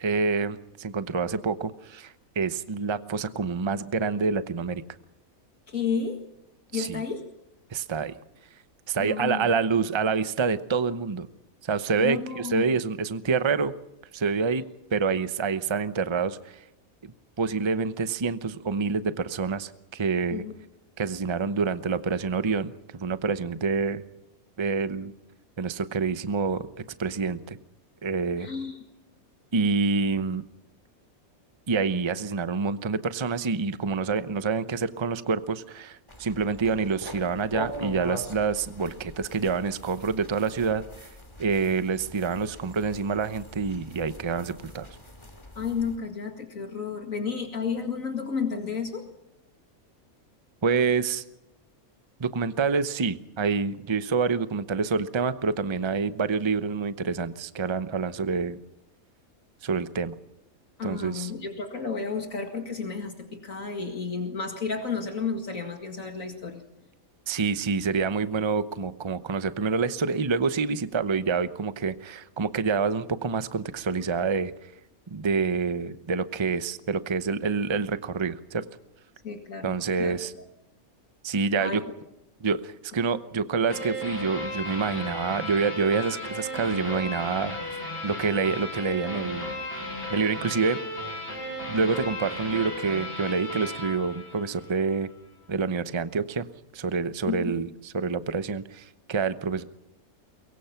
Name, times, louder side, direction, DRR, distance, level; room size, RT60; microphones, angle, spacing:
voice 1, 0.0-4.8 6.7-7.0 7.7-8.1 8.9-11.3 11.6-13.7 14.1-14.6 14.9-16.6 17.0-17.1 17.4-20.4 21.0-24.0 24.6-25.1 25.6-26.7 27.0-27.6 28.0-28.5 29.5-30.4 31.7-41.1 41.4-44.9 50.6-51.2 52.2-58.6 59.6-60.1 60.8-61.3 67.3-74.5 75.1-78.6 79.6-80.3 81.2-81.8 82.4-87.7 88.0-89.5 90.1-90.8 91.7-95.1 95.5-96.5 96.7-99.6, right 5 dB, 25° right, 12 dB, 0.7 m, -27 dB
voice 2, 5.7-6.3 6.7-7.3 9.0-9.5 12.0-12.6 20.3-20.5 28.4-28.8 45.6-49.1 60.8-66.6 79.2-79.7 80.0-80.2 81.6-81.8 97.3-97.6, left 5 dB, 65° left, 3 dB, 2.5 m, -32 dB
sound 1, 36.1-46.0, equal, 20° left, 3.1 m, -41 dB
sound 2, 83.7-95.0, left 1 dB, 50° left, 8.2 m, -35 dB
23.5 x 23.0 x 5.8 m, 0.87 s
omnidirectional pair, 1.5 m